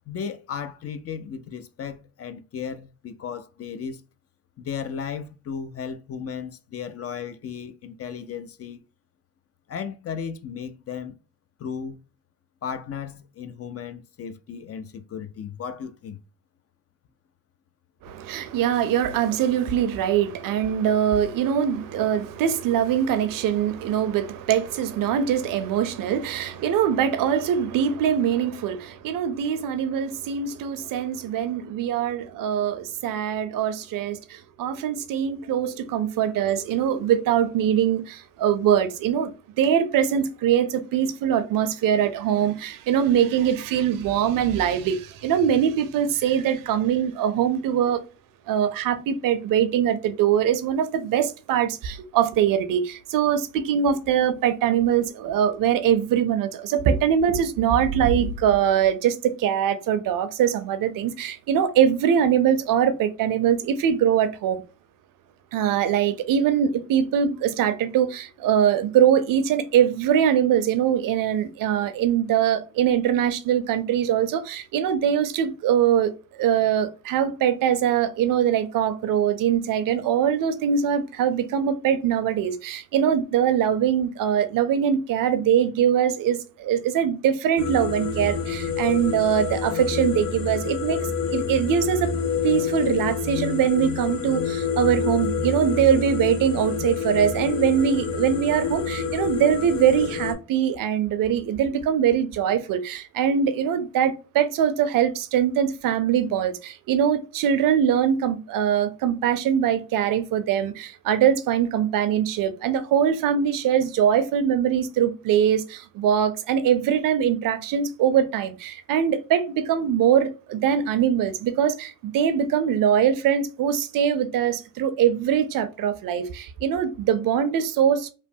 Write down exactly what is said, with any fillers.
They are treated with respect and care because they risk their life to help humans. Their loyalty, intelligence, and courage make them true partners in human safety and security. What do you think? Yeah, you're absolutely right. And uh, you know, uh, this loving connection, you know, with pets is not just emotional, you know, but also deeply meaningful. You know, these animals seems to sense when we are uh, sad or stressed, often staying close to comfort us, you know, without needing uh, words. You know, their presence creates a peaceful atmosphere at home, you know, making it feel warm and lively. You know, many people say that coming uh, home to a uh, happy pet waiting at the door is one of the best parts of the year day. So speaking of the pet animals, uh, where everyone also, so pet animals is not like uh, just the cats or dogs or some other things. You know, every animals or pet animals if we grow at home, uh, like even people started to uh, grow each and every animals, you know, in an, uh, in the in international countries also, you know, they used to uh, uh, have pet as a, you know, the like cockroach, insect, and all those things have, have become a pet nowadays. You know, the loving uh, loving and care they give us is, is is a different love and care, and uh, the affection they give us, it makes it, it gives us a peaceful relaxation when we come to our home. You know, they will be waiting outside for us, and when we when we are home, you know, they'll be very happy and very, they'll become very joyful. And you know that pets also help strengthen family bonds. You know, children learn com- uh, compassion by caring for them, adults find companionship, and the whole family shares joyful memories through plays, walks, and every time interactions over time. And pet become more than animals because they become loyal friends who stay with us through every chapter of life. You know, the bond is so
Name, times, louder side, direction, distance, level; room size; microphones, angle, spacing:
voice 1, 0.1-4.0 4.6-8.8 9.7-11.2 11.6-12.0 12.6-16.2, left 7 dB, 45° left, 0.4 m, -35 dB
voice 2, 18.0-39.3 39.6-48.0 48.5-64.6 65.5-91.0 91.3-92.1 92.4-128.1, right 9 dB, 70° right, 0.5 m, -22 dB
sound 1, 87.6-100.3, left 6 dB, 80° left, 0.7 m, -28 dB
3.0 x 2.0 x 2.6 m
cardioid pair, 80°, 34 cm